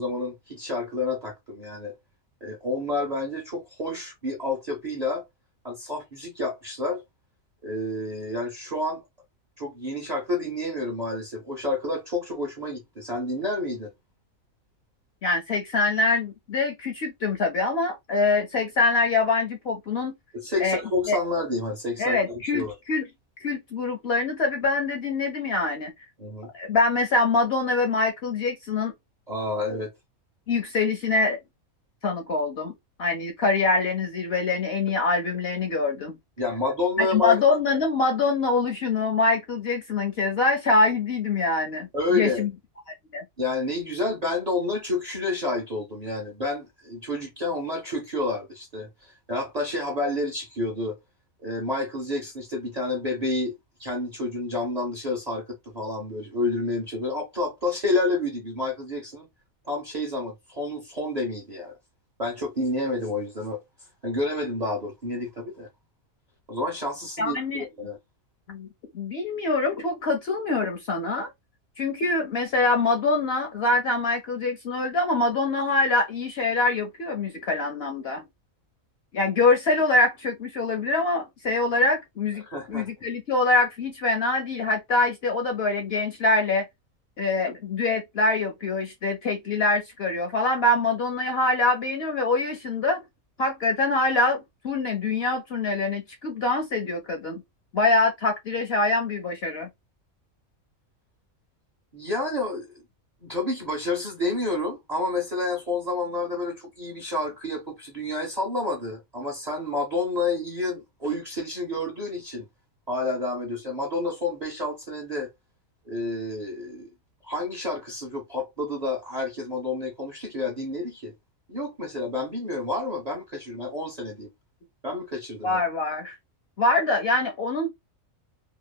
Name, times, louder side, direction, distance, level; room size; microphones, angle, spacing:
voice 1, 0.0-2.0 2.4-5.2 5.6-7.0 7.6-9.0 9.6-13.9 20.3-22.7 26.2-26.5 29.3-29.9 36.4-37.4 41.9-42.5 43.4-51.0 51.4-53.5 53.8-59.3 59.6-61.8 62.2-63.6 64.0-65.7 66.5-68.0 82.4-82.9 101.9-102.8 103.2-112.5 112.9-115.3 115.9-116.9 117.2-121.1 121.5-124.3 124.8-125.6, left 2 dB, 40° right, 0.6 m, -29 dB
voice 2, 15.2-20.1 20.6-20.8 21.1-21.2 22.0-23.0 23.4-25.9 26.5-28.9 30.5-31.4 32.0-32.7 33.0-36.2 37.0-42.5 43.1-43.2 67.2-67.6 68.5-68.7 68.9-71.3 71.8-78.3 79.1-86.7 87.2-93.0 93.4-97.4 97.7-99.7 125.4-126.2 126.6-127.7, left 3 dB, 60° left, 0.7 m, -24 dB
2.8 x 2.3 x 2.2 m
omnidirectional pair, 1.5 m